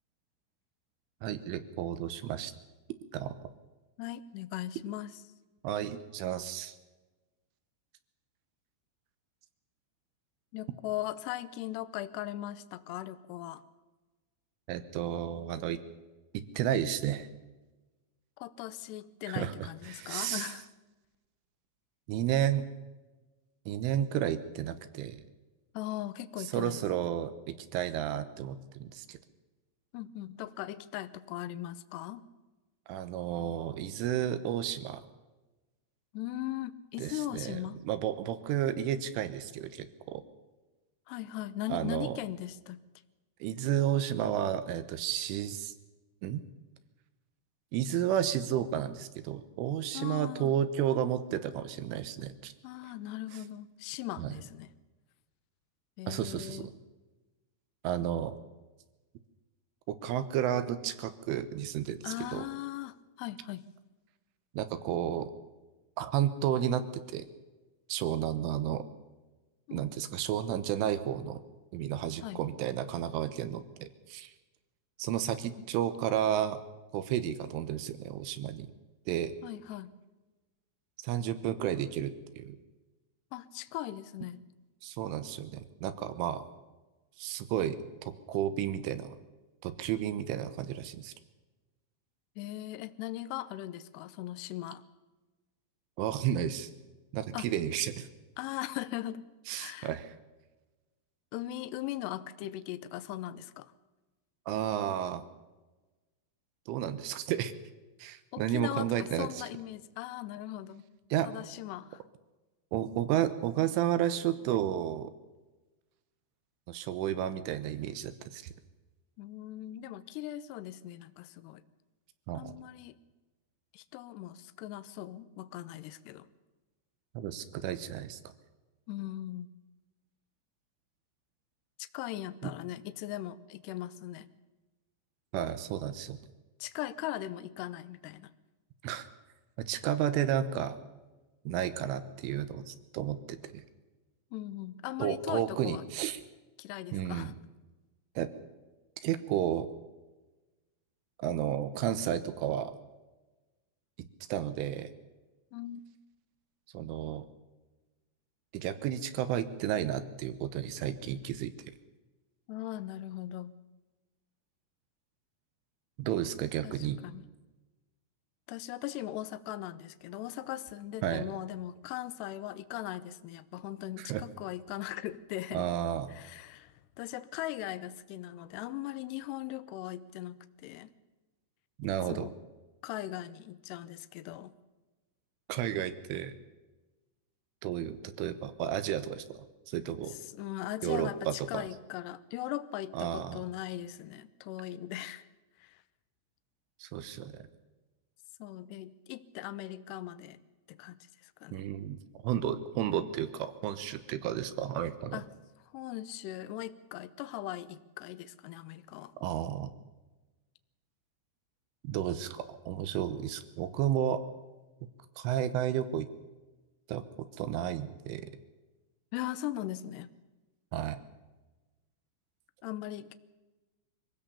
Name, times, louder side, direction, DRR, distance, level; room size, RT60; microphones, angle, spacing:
voice 1, 1.2-2.5 3.1-3.4 5.6-6.7 14.7-15.8 16.3-17.3 19.3-20.5 22.1-22.6 23.7-25.2 26.5-29.2 32.9-35.0 37.0-40.2 41.7-42.2 43.4-45.7 46.2-46.4 47.7-52.5 54.2-54.4 56.1-56.7 57.8-58.4 59.9-62.5 64.5-65.3 66.0-67.2 67.9-68.9 69.7-71.4 71.7-74.3 75.0-76.6 76.9-78.7 79.1-79.3 81.0-82.6 84.8-86.4 87.2-89.2 89.6-91.1 96.0-96.7 97.1-98.1 99.5-100.1 104.5-105.3 106.7-107.5 108.0-109.4 111.1-111.3 112.7-115.1 116.7-118.4 122.3-122.6 127.1-128.2 132.4-132.5 135.3-136.2 138.8-139.1 139.7-140.8 141.5-143.6 145.0-146.2 146.9-147.3 148.2-148.3 149.0-149.7 151.2-152.7 154.3-154.9 156.7-157.3 158.5-161.5 166.0-167.0 171.0-171.3 174.0-174.2 175.5-176.1 181.8-182.3 185.5-186.3 187.6-190.2 190.8-191.7 192.9-193.4 196.8-197.4 201.5-205.2 209.2-209.7 211.8-214.2 215.2-216.1 216.9-217.0 217.4-218.3 220.7-221.0, right 11 dB, 80° right, 11 dB, 3.4 m, -32 dB
voice 2, 4.0-5.2 10.5-13.6 18.4-20.7 25.7-26.8 29.9-32.2 36.1-37.8 41.1-42.8 49.9-50.5 52.6-54.7 56.0-56.7 62.0-63.7 69.7-69.8 72.2-72.4 79.4-79.9 83.3-84.4 92.4-94.8 97.3-97.5 98.4-99.3 99.6-99.9 101.3-103.7 108.3-110.8 111.2-112.0 119.2-121.6 122.4-123.0 123.7-126.3 128.9-129.5 131.8-134.3 136.6-138.3 144.3-145.8 146.6-147.4 155.5-155.9 162.5-163.6 166.6-167.3 168.5-175.6 176.1-180.9 182.1-182.3 182.8-184.5 190.3-195.3 195.6-195.8 198.4-200.4 200.7-201.6 205.1-205.3 205.7-209.1 219.1-220.1 222.6-223.1, left 14 dB, 85° left, 12 dB, 2.4 m, -39 dB
23.5 x 16.0 x 7.0 m, 1.2 s
omnidirectional pair, 5.8 m